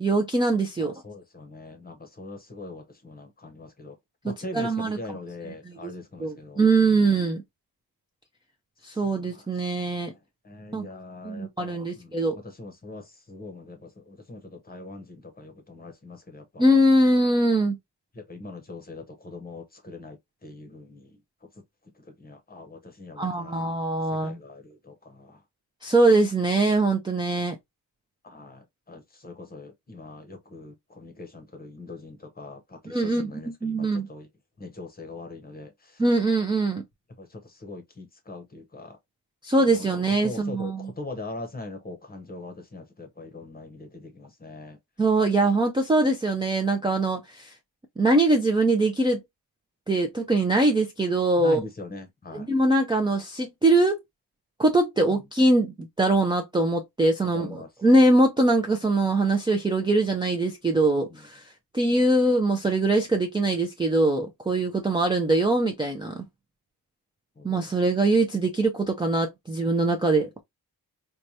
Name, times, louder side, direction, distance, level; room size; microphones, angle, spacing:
voice 1, 0.0-0.9 4.5-5.0 5.7-5.8 6.2-7.4 8.8-10.1 10.7-10.9 11.2-12.4 16.6-17.8 23.2-24.4 25.8-27.6 32.9-34.1 36.0-36.8 39.4-40.9 45.0-47.5 48.0-49.2 49.9-51.6 52.3-54.0 54.6-61.4 61.7-66.2 67.4-70.4, right 2 dB, 15° right, 0.3 m, -22 dB
voice 2, 0.8-4.0 4.2-7.0 9.0-9.5 10.0-10.2 10.4-16.6 18.1-21.5 22.0-23.8 24.1-25.4 28.2-34.3 34.6-36.0 37.2-39.0 39.6-44.8 51.4-52.5 55.0-55.2 57.3-57.7 61.1-61.2 67.4-67.8, left 2 dB, 25° left, 0.8 m, -42 dB
4.6 x 2.2 x 2.7 m
wide cardioid pair, 155°, 39 cm